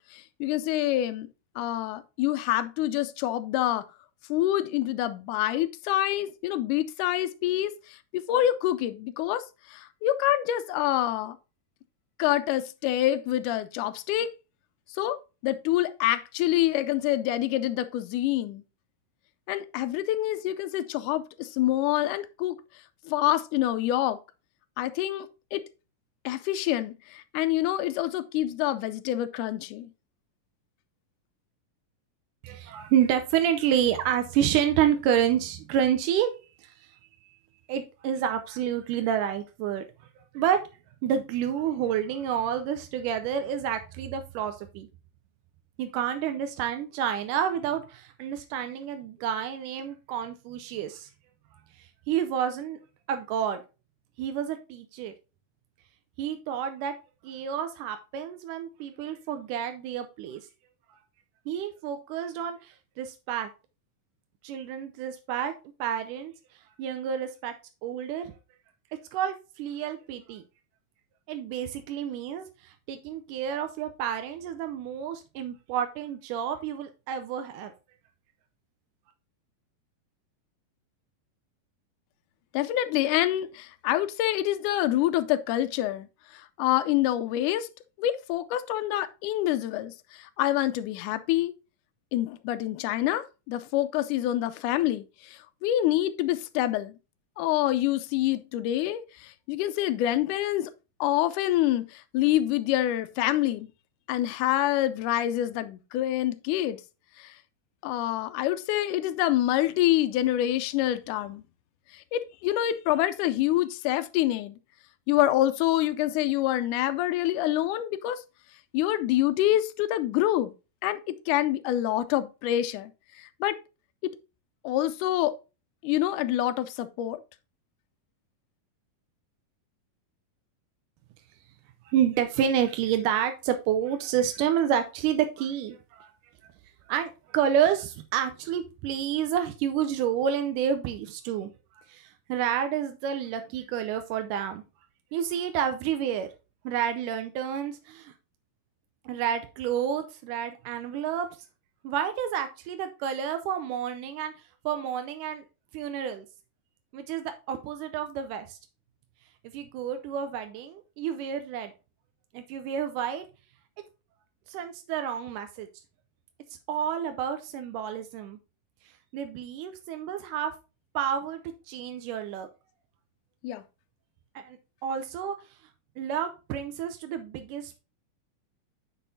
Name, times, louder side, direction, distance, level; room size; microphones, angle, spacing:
voice 1, 0.1-1.3 1.6-3.9 4.3-11.4 12.2-14.3 14.9-18.6 19.5-22.6 23.1-24.2 24.8-25.6 26.3-29.9 82.5-86.1 86.3-87.7 88.0-91.5 92.1-97.0 97.4-100.7 101.0-103.7 104.1-106.8 107.2-107.3 107.8-111.4 111.9-114.6 115.1-118.2 118.7-120.5 120.8-122.9 123.2-123.6 124.0-124.1 124.6-125.4 125.8-127.2 173.4-173.6, left 13 dB, 80° left, 2.0 m, -26 dB
voice 2, 32.4-37.4 37.7-39.8 40.3-40.6 41.0-44.9 45.8-51.1 51.8-52.8 53.1-53.6 54.2-55.1 56.2-56.9 57.2-60.4 61.5-63.5 64.4-65.5 65.8-66.3 66.8-67.5 67.8-68.3 69.1-70.4 71.3-77.7 131.9-136.1 136.9-141.5 141.9-144.6 145.1-146.3 146.7-148.1 149.1-151.3 151.8-154.3 154.7-155.4 155.7-156.3 156.9-158.6 159.5-161.7 162.3-163.3 164.5-165.7 166.7-168.4 169.1-170.5 171.0-171.4 171.7-172.5 174.4-174.6 174.8-175.4 176.0-177.8, right 9 dB, 80° right, 2.1 m, -29 dB
9.1 x 6.1 x 2.7 m
omnidirectional pair, 3.9 m